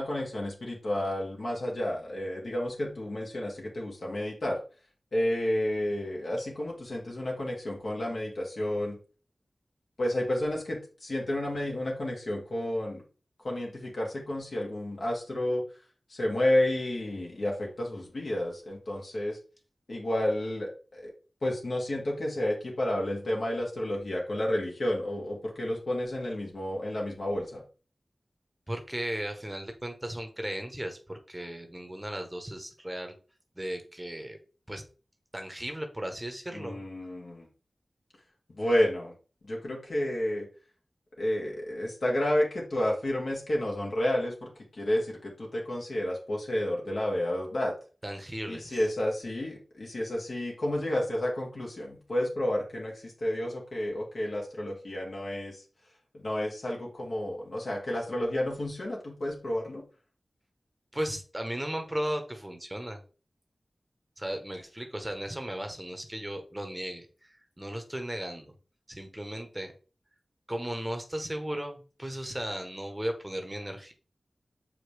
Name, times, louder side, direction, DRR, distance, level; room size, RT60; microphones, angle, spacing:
voice 1, 0.0-4.6 5.1-9.0 10.0-13.0 13.4-15.6 16.1-19.4 19.9-21.1 21.4-27.6 36.5-37.5 38.6-39.1 39.4-40.5 41.2-47.8 48.5-55.6 56.1-59.8, left 1 dB, 70° left, -2 dB, 2.5 m, -31 dB
voice 2, 28.7-33.1 33.5-34.4 34.7-34.8 35.3-36.9 48.0-48.9 60.9-63.0 64.2-68.5 68.9-69.7 70.5-73.9, right 1 dB, 15° right, 5 dB, 1.1 m, -36 dB
7.2 x 4.9 x 3.4 m, 0.37 s
wide cardioid pair, 90°, 0 cm